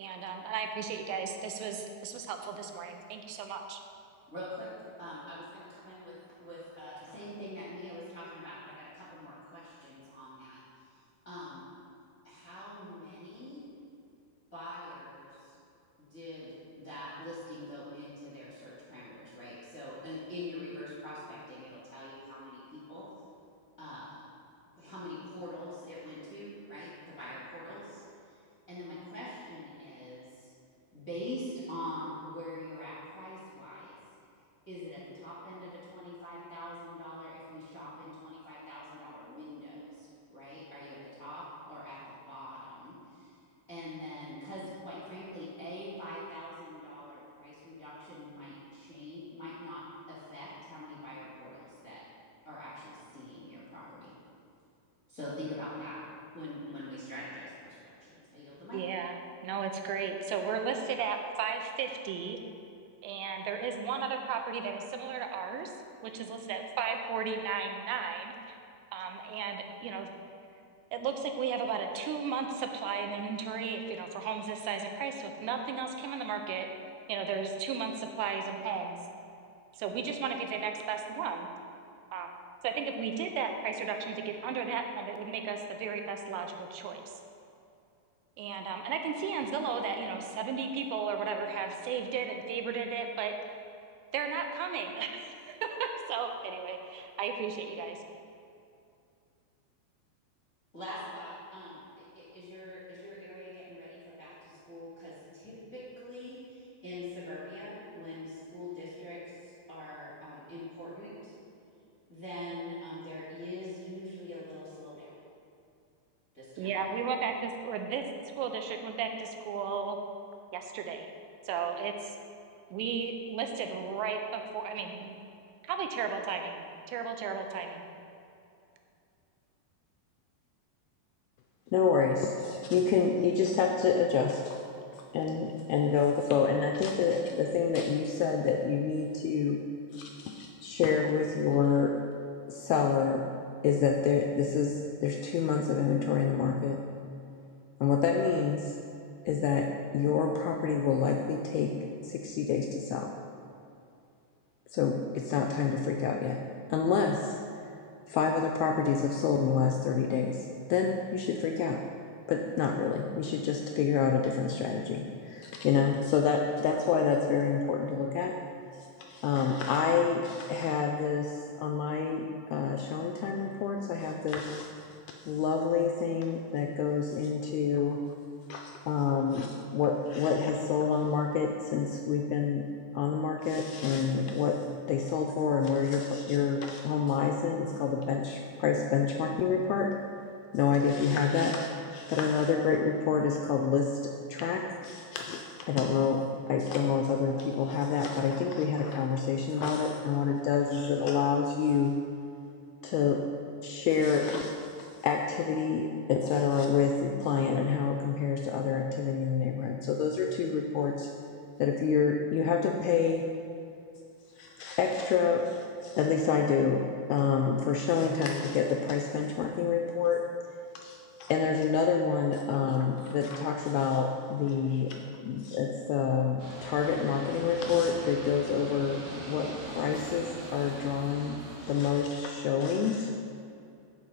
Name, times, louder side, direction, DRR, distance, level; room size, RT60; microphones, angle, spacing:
voice 1, 0.0-3.8 58.7-59.2 59.4-62.4 63.0-65.7 66.0-68.6 68.9-70.1 70.9-76.7 77.1-79.0 79.7-81.5 82.1-82.4 82.6-87.0 88.4-93.3 94.1-98.0 116.6-118.0 118.4-120.0 120.5-121.1 121.5-122.1 122.7-125.2 125.6-127.9, right 6 dB, 90° right, 5 dB, 2.9 m, -35 dB
voice 2, 4.3-4.7 5.0-11.0 11.2-11.6 12.2-13.6 14.5-15.5 16.1-23.0 23.8-24.2 24.7-28.4 28.7-30.5 30.9-34.0 34.6-41.4 41.7-43.4 43.7-49.8 50.1-52.0 52.4-54.1 55.1-56.0 56.3-58.8 100.7-111.3 112.1-115.2 116.3-116.9, left 1 dB, 30° left, -9 dB, 1.6 m, -44 dB
voice 3, 131.7-134.6 135.1-139.6 139.9-142.0 142.5-143.3 143.6-146.8 147.8-148.8 149.3-151.7 152.0-153.1 154.7-156.4 156.7-157.6 158.1-161.8 162.3-168.3 168.7-174.7 175.2-178.0 178.5-182.6 183.0-189.9 190.5-201.9 202.8-203.2 203.6-211.1 211.6-213.2 214.4-220.2 220.7-229.0 229.3-233.1, left 6 dB, 85° left, 3 dB, 2.2 m, -28 dB
sound 1, 226.4-232.0, right 1 dB, 45° right, 1.9 m, -42 dB
9.6 x 6.5 x 5.6 m, 2.6 s
omnidirectional pair, 5.0 m